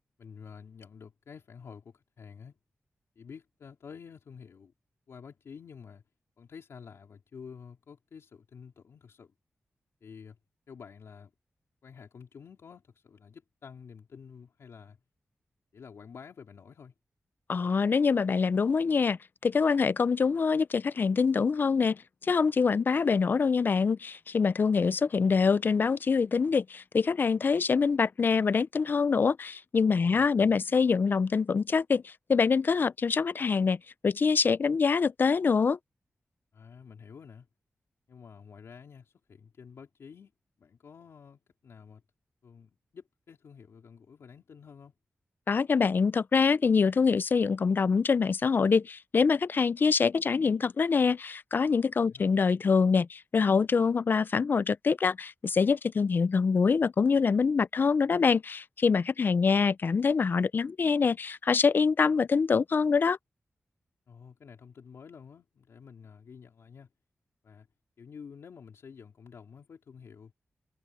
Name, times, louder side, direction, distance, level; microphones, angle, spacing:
voice 1, 0.2-2.5 3.2-4.7 5.1-6.0 6.4-9.3 10.0-10.4 10.7-11.3 11.8-15.0 15.7-16.9 30.0-30.6 36.5-37.5 38.1-40.3 40.6-42.0 42.4-44.9 52.1-52.3 64.1-66.9 67.4-67.7 68.0-70.3, left 6 dB, 85° left, 4.0 m, -49 dB
voice 2, 17.5-19.2 19.4-22.0 22.2-33.8 34.0-35.8 45.5-63.2, left 5 dB, 50° left, 0.4 m, -25 dB
wide cardioid pair, 100°, 4 cm